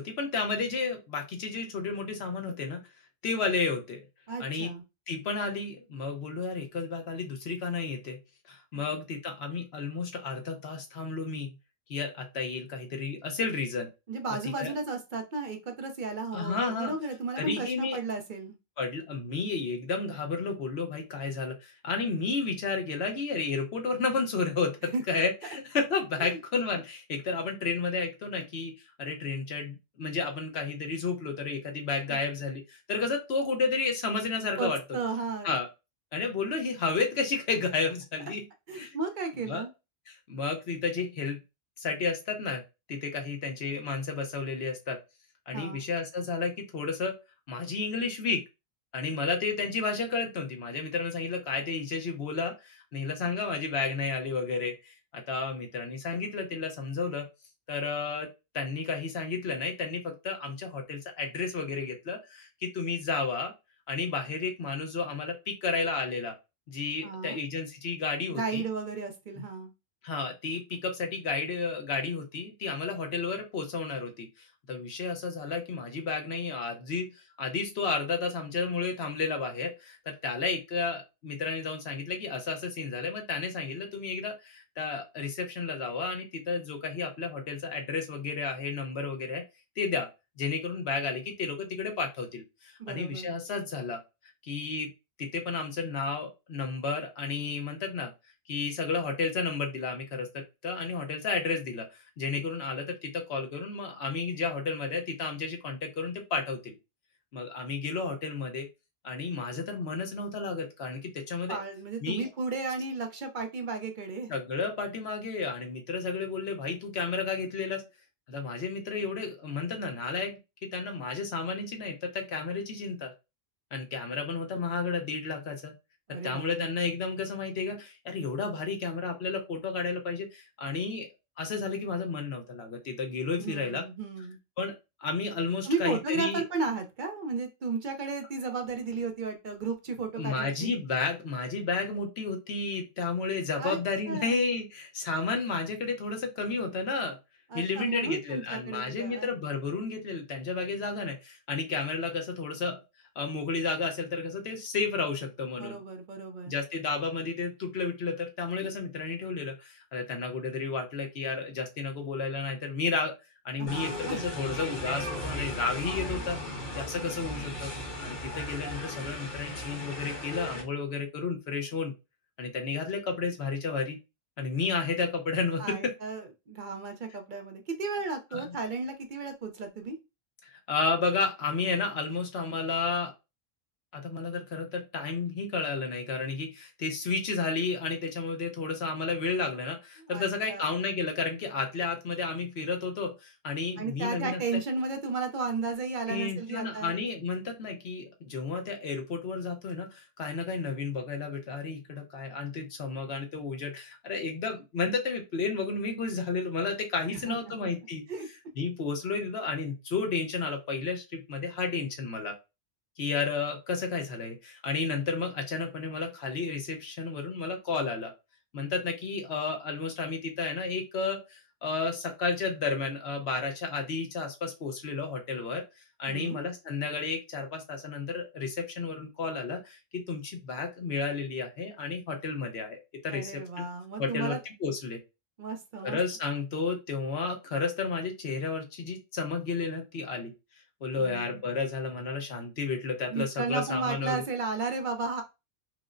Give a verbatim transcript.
होती. पण त्यामध्ये जे बाकीचे जे छोटे-मोठे सामान होते ना, ते वाले होते आणि अच्छा. ती पण आली. मग बोललो, "यार एकच बॅग आली, दुसरी का नाही येते?" मग तिथं आम्ही अल्मोस्ट अर्धा तास थांबलो मी, की यार आता येईल काहीतरी असेल रिझन. म्हणजे मग ती काय बाजू-बाजूलाच असतात ना, एकत्रच यायला हवं हां, होतं. हां. बरोबर आहे, तुम्हाला पण तरीही प्रश्न मी पडला असेल. पडलं मी एकदम घाबरलो, बोललो, "भाई काय झालं?" आणि मी विचार केला, की यार एअरपोर्टवरनं पण चोऱ्या होतात काय? बॅग कोण मार एकतर आपण ट्रेनमध्ये ऐकतो ना, की अरे ट्रेनच्या म्हणजे आपण काहीतरी झोपलो, तर एखादी बॅग गायब झाली. तर कसं तो कुठेतरी समजण्यासारखा वाटतो. टोचतं. हां. हां. आणि बोललो, "ही हवेत कशी काय गायब झाली?" मग काय मग केलं? मग तिथं जे हेल्पसाठी असतात ना, तिथे काही त्यांची माणसं बसवलेली असतात आणि हां. विषय असा झाला, की थोडंसं माझी इंग्लिश वीक आणि मला ते त्यांची भाषा कळत नव्हती. माझ्या मित्रानं सांगितलं, "काय ते हिच्याशी बोला आणि हिला सांगा माझी बॅग नाही आली वगैरे." आता मित्रांनी सांगितलं, तिला समजवलं. तर अ, त्यांनी काही सांगितलं नाही. त्यांनी फक्त आमच्या हॉटेलचा ॲड्रेस वगैरे घेतलं, की तुम्ही जावा आणि बाहेर एक माणूस जो आम्हाला पिक करायला आलेला, जी त्या हां. एजन्सीची गाडी होती. गाईड वगैरे असतील. हां. हां, ती पिकअपसाठी गाईड अ, गाडी होती. ती आम्हाला हॉटेलवर पोहोचवणार होती. आता विषय असा झाला, की माझी बॅग नाही. आधी आधीच तो अर्धा तास आमच्यामुळे थांबलेला बाहेर. तर त्याला एका मित्राने जाऊन सांगितलं, की असं-असं सीन झालंय. मग त्याने सांगितलं, "तुम्ही एकदा त्या रिसेप्शनला जावा आणि तिथं जो काही आपल्या हॉटेलचा ॲड्रेस वगैरे आहे, नंबर वगैरे आहे, ते द्या. जेणेकरून बॅग आली, की ते लोकं तिकडे पाठवतील." आणि विषय बरोबर. असाच झाला, की तिथे पण आमचं नाव, नंबर आणि म्हणतात ना, की सगळं हॉटेलचा नंबर दिला आम्ही खरंच तर तिथं आणि हॉटेलचा ॲड्रेस दिला. जेणेकरून आलं तर तिथं कॉल करून मग आम्ही ज्या हॉटेलमध्ये आहे तिथं आमच्याशी कॉन्टॅक्ट करून ते पाठवतील. मग आम्ही गेलो हॉटेलमध्ये आणि माझं तर मनच नव्हतं लागत कारण की त्याच्यामध्ये पाळ म्हणजे मी तुम्ही पुढे आणि लक्ष पाठीमागेकडे. सगळं पाठीमागे आणि मित्र सगळे बोलले, "भाई तू कॅमेरा का घेतलेलास?" आता माझे मित्र एवढे म्हणतात ना नालायक, की त्यांना माझ्या सामानाची नाही तर त्या कॅमेऱ्याची चिंता आणि कॅमेरा पण होता महागडा दीड लाखाचा. तर अरे त्यामुळे बापरे! त्यांना एकदम कसं माहिती का, यार एवढा भारी कॅमेरा आपल्याला फोटो काढायला पाहिजे आणि असं झालं, की माझं मन नव्हतं लागत. तिथं गेलोय फिरायला, हं, हं. पण आम्ही अल्मोस्ट तुम्ही काहीतरी फोटोग्राफर पण आहात का? म्हणजे तुमच्याकडे ती जबाबदारी दिली होती वाटतं ग्रुपची फोटो काढण्याची? माझी बॅग माझी बॅग मोठी होती, त्यामुळे जबाबदारी अच्छा. नाही. सामान माझ्याकडे थोडंसं कमी होतं ना. मी अच्छा लिमिटेड म्हणून घेतलेलं आणि तुमच्याकडे माझे दिलं. मित्र भरभरून घेतलेले. त्यांच्या बॅगेत जागा नाही आणि कॅमेराला कसं थोडंसं अ, मोकळी जागा असेल तर कसं ते सेफ राहू शकतं म्हणून. बरोबर, बरोबर. जास्ती दाबामध्ये ते तुटलं-बिटलं तर त्यामुळे कसं मित्रांनी ठेवलेलं. आता त्यांना कुठेतरी वाटलं, की यार जास्ती नको बोलायला नाहीतर मी राग आणि मी एकतर कसं थोडंसं उदास होतो आणि रागही येत होता, की असं कसं होऊ शकतं? आणि तिथे गेल्यानंतर सगळ्या मित्रांनी चेंज वगैरे केलं, अंघोळ वगैरे करून फ्रेश होऊन आणि त्यांनी घातले कपडेच भारीच्या भारी आणि मी आहे त्या कपड्यांवर. आहे तर घामाच्या कपड्यामध्ये. किती वेळ लागतो? थायलंडला किती वेळात पोहोचलात तुम्ही? अ, बघा आम्ही आहे ना अल्मोस्ट आम्हाला आता मला तर खरं तर टाईमही कळालं नाही कारण की ते स्विच झाली आणि त्याच्यामध्ये थोडंसं आम्हाला वेळ लागला ना, तर तसं काही अच्छा. काउंट नाही केलं कारण की आतल्या आतमध्ये आम्ही फिरत होतो आणि आणि मी त्यात ह्या नवीन असल्या टेन्शनमध्ये तुम्हाला तो अंदाजही आला नसेल, की टेन्शन आता आणि म्हणतात ना, की जेव्हा त्या एअरपोर्टवर जातोय ना, काही ना काही नवीन बघायला भेटलं. अरे, इकडं काय आणि ते चमक आणि ते उजेड. अरे, एकदम म्हणतात ना, मी प्लेन बघून मी खुश झालेलो. मला ते काहीच नव्हतं माहिती. मी पोहोचलोय तिथं आणि जो टेन्शन आला पहिल्याच ट्रिपमध्ये हा टेन्शन मला, की यार अ, कसं काय झालंय? आणि नंतर मग अचानकपणे मला खाली रिसेप्शनवरून मला कॉल आला. म्हणतात ना, की अ, आम्ही तिथं आहे ना, एक अ, सकाळच्या दरम्यान अ, बाराच्या आधीच्या आसपास पोहोचलेलो हॉटेलवर आणि हं. मला संध्याकाळी एक चार पाच तासानंतर रिसेप्शनवरून कॉल आला, की तुमची बॅग मिळालेली आहे आणि हॉटेलमध्ये आहे. इथं अरे रिसेप्शन वाह! मग तुम्हाला हॉटेलवरती पोहोचले. मस्त, खरंच मस्त. सांगतो तेव्हा खरंच तर माझ्या चेहऱ्यावरची जी चमक गेली ना, ती आली. बोललो, "यार हं. बरं झालं, मनाला शांती भेटलं. त्यातलं सगळं मित्रांना पण सामान वाटलं वगैरे" असेल, आला रे बाबा हा.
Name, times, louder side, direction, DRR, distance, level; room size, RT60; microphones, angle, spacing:
voice 1, 0.0-2.8 3.2-4.1 4.4-4.7 5.1-8.2 8.5-11.6 11.9-13.9 14.4-14.7 16.3-16.9 17.4-18.0 18.8-28.7 29.0-35.0 35.4-35.7 36.1-38.4 38.7-39.0 39.4-39.6 40.1-41.4 41.8-42.6 42.9-45.0 45.5-47.2 47.5-48.4 48.9-57.3 57.7-58.3 58.5-63.5 63.9-66.3 66.7-68.6 69.4-69.5 70.0-89.4 89.8-90.1 90.4-94.0 94.4-94.9 95.2-98.1 98.5-101.9 102.2-106.7 107.3-108.7 109.0-111.6 112.0-112.3 114.3-117.8 118.3-123.1 123.7-125.7 126.1-131.1 131.4-133.8 134.6-134.7 135.0-136.4 140.2-147.2 147.5-152.8 153.2-155.8 156.5-163.1 163.4-166.4 166.7-167.7 168.0-171.9 172.4-174.0 174.4-175.9 178.3-178.6 180.4-183.1 183.9-194.4 196.1-208.0 208.6-212.4 213.0-218.1 218.5-225.6 226.0-233.7 234.0-235.0 235.8-240.3 240.8-244.2, left 4 dB, 80° left, 4 dB, 1.0 m, -32 dB
voice 2, 4.3-4.8 8.7-9.0 14.1-18.5 24.9-25.0 26.2-26.4 34.6-35.5 38.7-39.7 45.5-45.8 67.0-67.4 68.3-69.7 92.8-93.3 111.5-114.3 126.1-126.7 133.4-134.4 135.7-140.7 143.6-143.8 144.1-144.5 147.5-149.3 155.6-156.6 163.6-164.3 175.6-180.0 190.1-190.7 193.8-196.9 207.1-207.7 208.1-208.3 226.1-226.4 233.1-234.4 235.4-236.0 241.0-241.5 243.1-245.2, right 4 dB, 55° right, 5 dB, 0.7 m, -34 dB
sound 1, 163.7-170.6, left 1 dB, 50° left, 1.3 m, -37 dB
4.7 x 2.0 x 2.5 m, 0.25 s
omnidirectional pair, 1.1 m